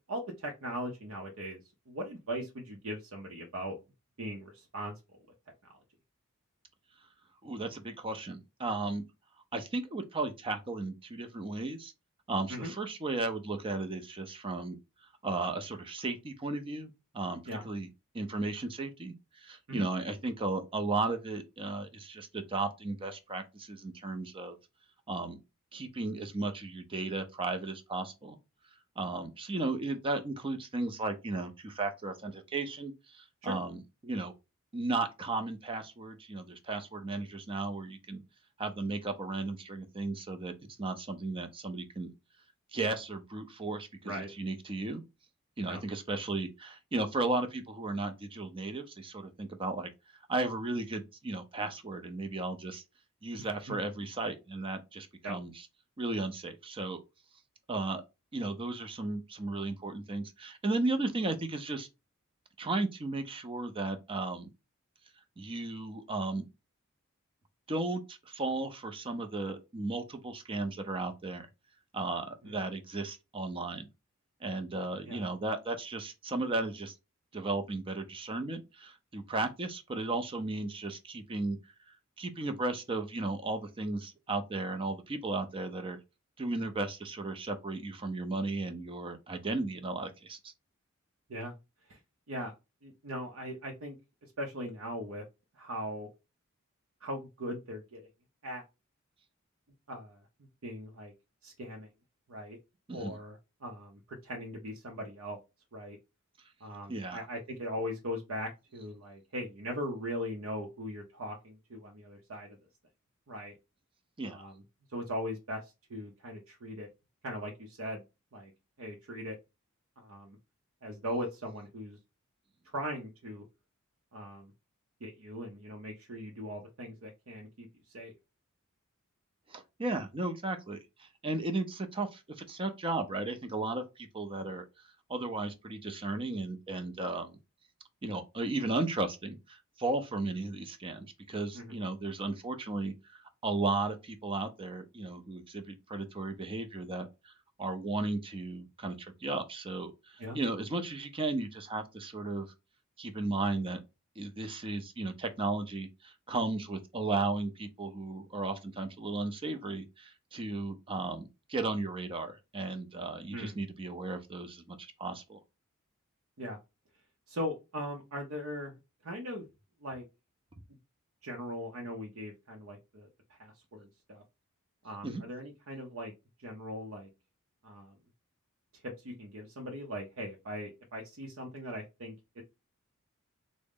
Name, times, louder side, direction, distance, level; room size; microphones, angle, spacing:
voice 1, 0.1-1.6 1.9-3.8 4.2-5.2 12.5-12.7 17.5-17.6 19.7-19.9 33.4-33.6 44.0-44.3 45.7-45.8 53.4-53.5 55.2-55.4 72.4-72.6 75.0-75.2 91.3-91.5 91.9-92.0 92.3-92.5 92.8-94.0 94.2-95.2 95.5-96.1 97.0-98.0 98.4-98.6 99.9-100.2 100.6-101.1 101.4-101.9 102.3-102.6 102.9-105.4 105.7-106.0 106.6-112.6 113.3-113.6 114.3-114.5 114.9-116.9 117.2-118.0 118.3-118.5 118.8-119.4 120.0-120.4 120.8-122.0 122.7-123.4 124.1-124.5 125.0-128.1 141.5-141.8 150.2-150.4 163.3-163.5 166.4-166.6 167.3-168.8 169.0-169.5 169.8-170.0 171.2-174.2 174.8-176.1 176.4-177.1 177.6-177.9 178.7-182.4, equal, 70° right, 0.7 m, -39 dB
voice 2, 7.4-9.0 9.5-11.9 12.3-14.8 15.2-17.9 18.1-24.6 25.1-25.4 25.7-28.4 29.0-34.3 34.7-38.2 38.6-40.5 40.8-42.1 42.7-45.0 45.6-49.9 50.3-52.8 53.2-55.5 56.0-57.0 57.7-58.0 58.3-61.9 62.6-64.5 65.4-66.5 67.7-71.5 71.9-73.9 74.4-76.9 77.3-81.6 82.2-86.0 86.4-90.5 102.9-103.2 106.9-107.2 114.2-114.5 129.5-134.6 135.1-137.4 138.0-147.3 147.6-152.5 153.0-153.8 154.2-165.4 175.0-175.2, right 2 dB, 25° right, 0.5 m, -35 dB
3.7 x 2.1 x 3.6 m
head